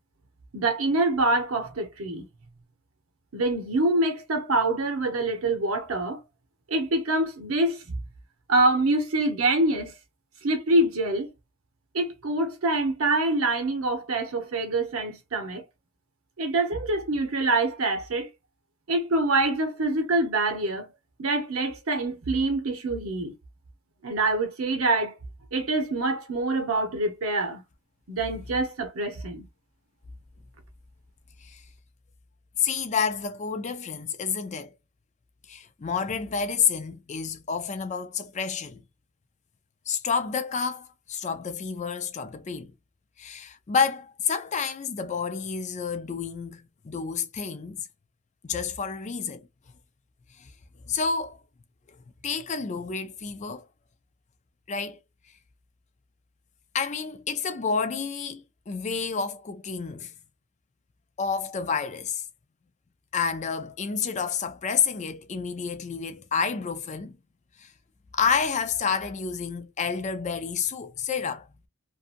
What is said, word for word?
The inner bark of the tree. When you mix the powder with a little water, it becomes this uh, mucilaganeous, slippery gel. It coats the entire lining of the esophagus and stomach. It doesn't just neutralize the acid, it provides a physical barrier that lets the inflamed tissue heal. And I would say that it is much more about repair than just suppressing. See, that's the core difference, isn't it? Modern medicine is often about suppression. Stop the cough, stop the fever, stop the pain. But sometimes the body is uh, doing those things just for a reason. So, take a low grade fever, right? I mean, it's the body way of cooking off the virus. And um, instead of suppressing it immediately with ibuprofen, I have started using elderberry su- syrup.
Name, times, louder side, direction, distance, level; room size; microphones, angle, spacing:
voice 1, 0.5-2.2 3.3-6.2 6.7-8.0 8.5-9.9 10.4-11.3 11.9-15.6 16.4-18.3 18.9-20.9 21.2-23.3 24.0-25.2 25.5-27.6 28.1-29.5, right 2 dB, 75° right, 0.8 m, -25 dB
voice 2, 32.6-34.7 35.5-38.8 39.9-42.7 43.2-47.9 48.4-49.5 50.4-50.5 50.9-51.4 52.2-53.6 54.7-55.0 56.7-60.1 61.2-62.2 63.1-67.2 67.6-67.7 68.1-71.5, left 6 dB, 35° left, 0.4 m, -29 dB
2.7 x 2.5 x 2.5 m
head